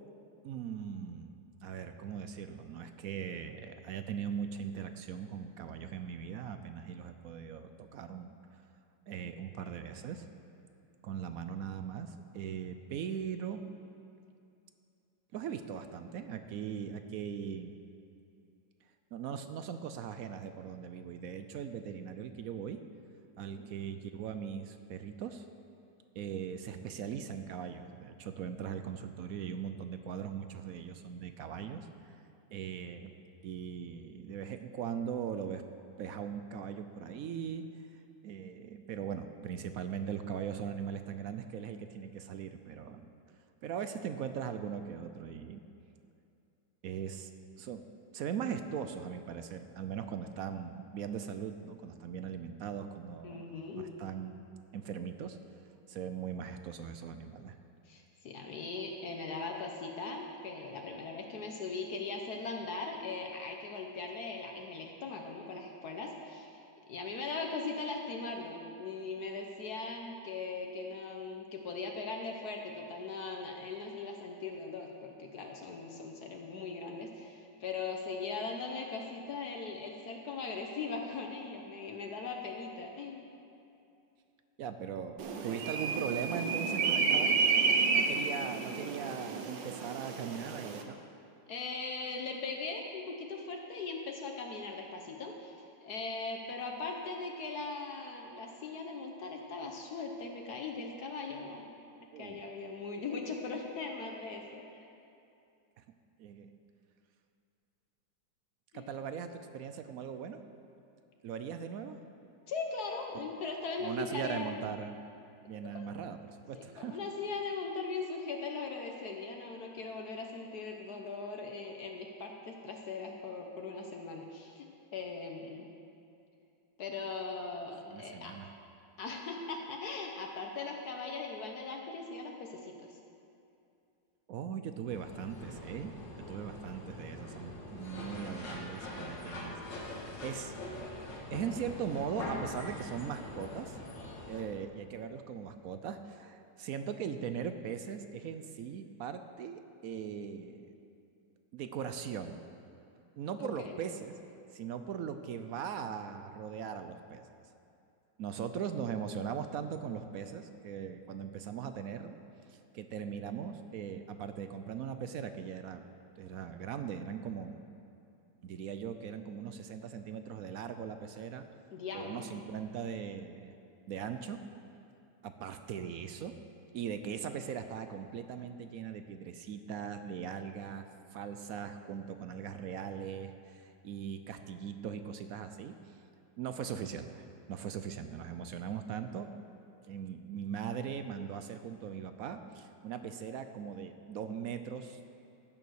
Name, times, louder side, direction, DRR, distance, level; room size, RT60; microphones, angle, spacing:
voice 1, 0.4-1.3 1.6-8.3 9.1-10.2 11.0-13.6 15.3-17.7 19.1-22.8 23.4-25.5 26.2-31.9 32.5-33.1 33.4-35.6 36.0-37.6 38.2-43.1 43.6-45.6 46.8-47.3 47.6-47.8 48.1-53.4 53.7-54.5 54.7-55.4 55.9-57.6 84.6-87.5 87.9-91.0 102.1-102.5 105.8-105.9 106.2-106.5 108.7-110.4 111.2-112.0 113.1-113.3 113.8-115.0 115.5-117.0 127.9-128.5 134.3-139.6 139.9-140.5 141.3-143.8 144.3-150.7 151.5-152.4 153.2-154.1 154.5-157.3 158.2-162.2 162.5-165.8 166.2-167.7 168.4-171.4 171.9-173.6 173.9-174.4 175.2-176.3 176.7-180.8 181.1-186.0 186.4-189.3 189.9-195.0, right 8 dB, 70° right, 9 dB, 0.8 m, -40 dB
voice 2, 53.2-53.9 57.9-66.6 66.9-83.2 91.5-104.8 108.7-108.9 112.5-114.6 115.7-116.0 116.5-124.7 124.9-125.7 126.8-128.4 129.0-133.0 153.4-153.8 171.7-172.3, left 4 dB, 65° left, 2 dB, 1.4 m, -40 dB
sound 1, 85.2-90.8, right 5 dB, 90° right, 1.6 m, -31 dB
sound 2, 134.9-144.4, left 1 dB, 85° left, 2.3 m, -43 dB
14.5 x 6.8 x 6.3 m, 2.6 s
omnidirectional pair, 1.9 m